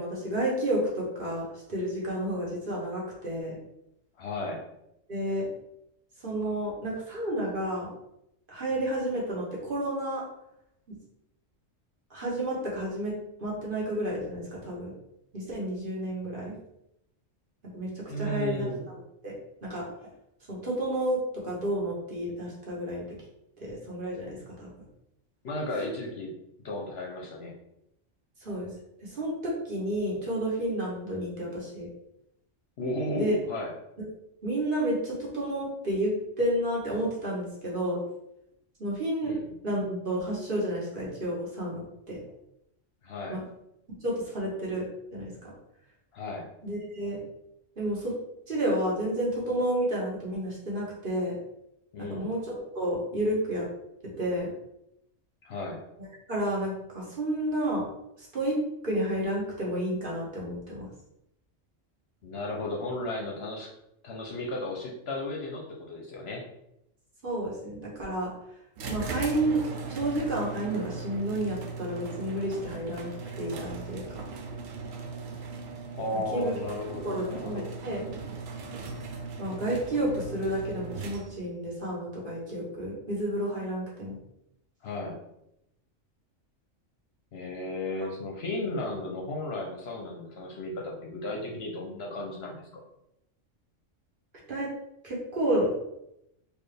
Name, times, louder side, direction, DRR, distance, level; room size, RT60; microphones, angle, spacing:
voice 1, 0.0-3.6 5.1-5.5 6.2-7.9 8.5-10.2 10.9-11.0 12.1-13.1 13.4-14.9 15.3-16.5 17.7-19.3 19.6-19.8 20.5-23.0 23.6-24.7 28.4-28.7 29.0-31.9 33.1-33.3 34.4-38.0 38.8-39.3 39.6-42.2 43.3-43.4 44.0-44.8 45.1-45.5 46.6-47.2 47.8-48.1 48.5-51.4 52.0-53.7 54.0-54.5 56.0-57.9 58.2-58.6 58.8-60.9 67.2-68.3 68.9-69.6 69.9-73.1 73.4-74.2 76.3-76.5 77.0-78.0 79.4-84.2 94.5-94.7 95.0-95.7, right 1 dB, 45° right, -5 dB, 1.2 m, -31 dB
voice 2, 4.2-4.6 18.1-18.9 25.4-26.3 26.6-27.5 32.8-33.7 39.2-39.5 43.0-43.4 46.1-46.5 51.9-52.3 55.4-55.8 62.2-63.7 64.0-66.4 75.9-77.7 84.8-85.2 87.3-92.6, left 1 dB, 60° left, -1 dB, 0.8 m, -34 dB
sound 1, 68.8-81.6, right 4 dB, 85° right, 1.0 m, -38 dB
4.2 x 2.4 x 3.3 m, 0.81 s
omnidirectional pair, 1.3 m